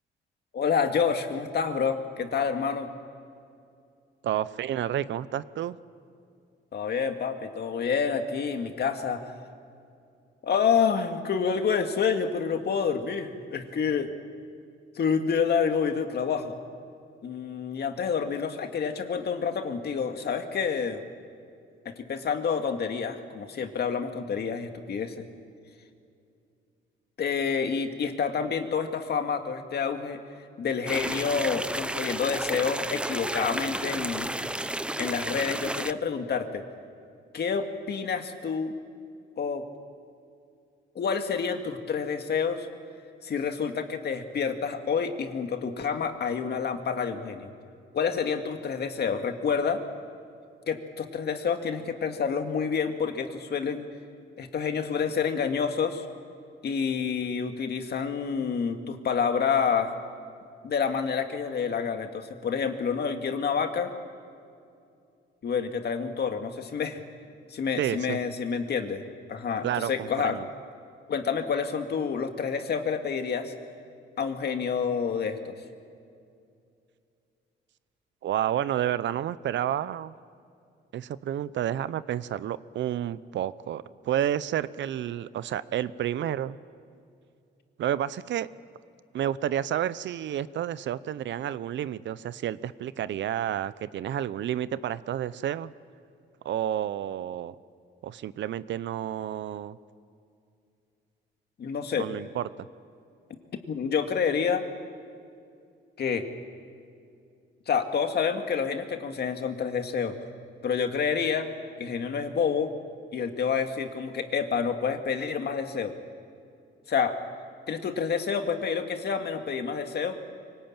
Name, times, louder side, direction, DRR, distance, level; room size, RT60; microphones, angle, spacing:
voice 1, 0.5-2.9 6.7-9.3 10.4-14.1 15.0-16.6 17.2-21.0 22.0-25.3 27.2-30.2 30.6-34.7 35.0-36.6 37.3-38.7 39.4-39.6 41.0-42.7 43.2-47.5 47.9-49.8 50.7-53.9 54.4-56.1 56.6-59.9 60.6-63.9 65.4-67.0 67.5-69.0 69.3-70.4 71.1-73.5 74.2-75.5 101.6-102.1 103.7-104.6 106.0-106.2 107.7-110.1 110.6-111.5 111.8-112.7 113.1-115.9 116.9-117.2 117.7-120.2, left 6 dB, 55° left, 6 dB, 2.0 m, -28 dB
voice 2, 4.2-5.8 67.8-68.2 69.6-70.4 78.2-80.1 80.9-86.6 87.8-88.5 89.1-95.7 96.4-97.6 98.0-99.8 101.9-102.5, right 11 dB, 65° right, 17 dB, 0.7 m, -30 dB
sound 1, 30.9-35.9, right 1 dB, 5° right, 0.6 m, -32 dB
24.0 x 18.5 x 8.9 m, 2.5 s
cardioid pair, 90°, 20 cm